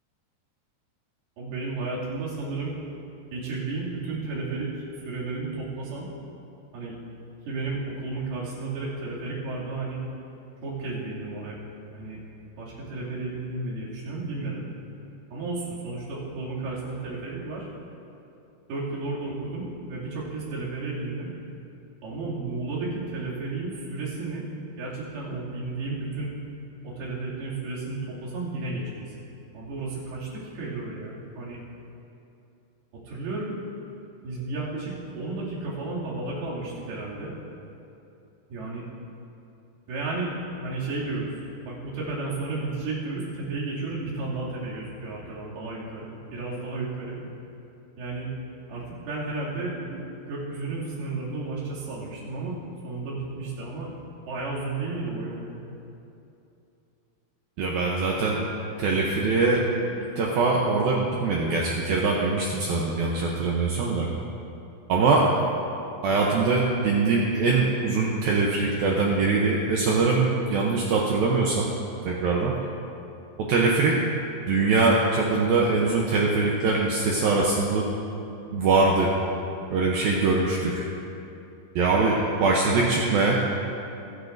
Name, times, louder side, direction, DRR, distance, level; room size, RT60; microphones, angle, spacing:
voice 1, 1.4-2.7 3.3-4.7 5.0-6.1 6.7-7.0 7.4-10.0 10.6-11.6 11.9-12.2 12.6-14.7 15.3-17.7 18.7-21.3 22.0-24.5 24.8-26.4 26.8-29.2 29.5-31.6 32.9-33.6 34.2-37.3 38.5-38.8 39.9-40.3 40.6-47.2 48.0-48.3 48.7-54.0 54.2-55.6, right 3 dB, 60° right, -7 dB, 4.3 m, -33 dB
voice 2, 57.6-58.4 58.8-59.7 60.0-64.1 64.9-65.3 66.0-71.7 72.1-72.5 73.4-74.0 74.5-77.9 78.5-79.1 79.7-80.7 81.8-83.4, right 3 dB, 85° right, -2 dB, 2.0 m, -22 dB
23.5 x 9.7 x 2.6 m, 2.8 s
omnidirectional pair, 5.4 m